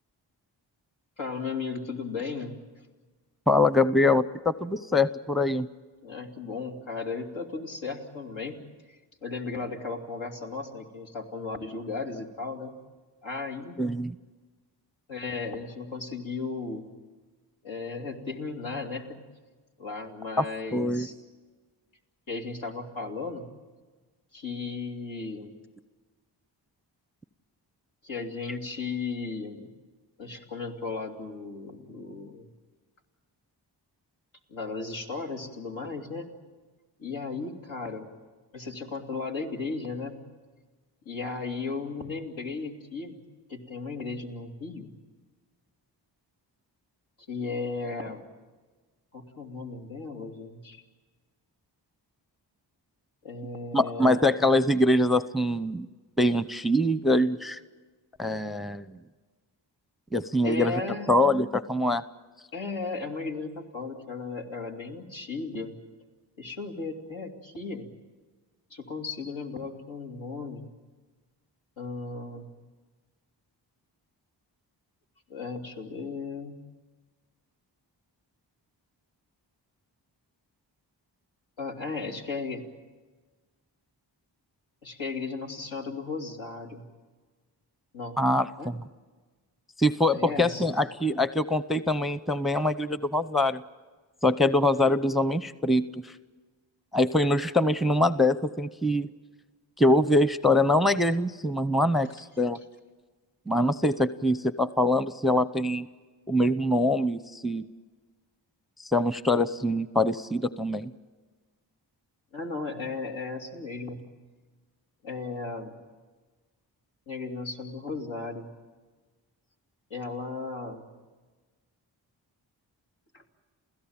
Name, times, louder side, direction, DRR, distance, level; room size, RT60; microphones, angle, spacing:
voice 1, 1.2-2.6 6.0-8.6 9.2-12.7 13.2-13.8 15.1-16.9 17.6-19.2 19.8-21.1 22.3-23.5 24.3-25.5 28.0-29.7 30.2-32.5 34.5-36.3 37.0-38.1 38.5-40.2 41.0-43.2 43.5-44.9 47.3-48.3 49.1-50.8 53.2-54.3 60.4-61.1 62.5-65.8 66.4-67.9 68.7-70.6 71.8-72.5 75.3-76.6 81.6-82.6 84.8-86.9 87.9-88.2 88.6-88.7 90.1-90.7 112.3-114.1 115.0-115.8 117.1-118.5 119.9-120.9 123.1-123.2, left 4 dB, 80° left, 1 dB, 3.0 m, -35 dB
voice 2, 3.5-5.7 13.8-14.1 20.4-20.5 20.7-21.1 53.7-55.9 56.2-57.6 58.2-58.9 60.1-60.7 61.1-62.0 88.2-88.5 89.8-93.6 94.2-96.1 96.9-99.1 99.8-102.6 103.5-105.9 106.3-107.6 108.9-110.9, left 1 dB, ahead, 15 dB, 0.8 m, -24 dB
28.5 x 16.0 x 8.9 m, 1.3 s
cardioid pair, 50°, 46 cm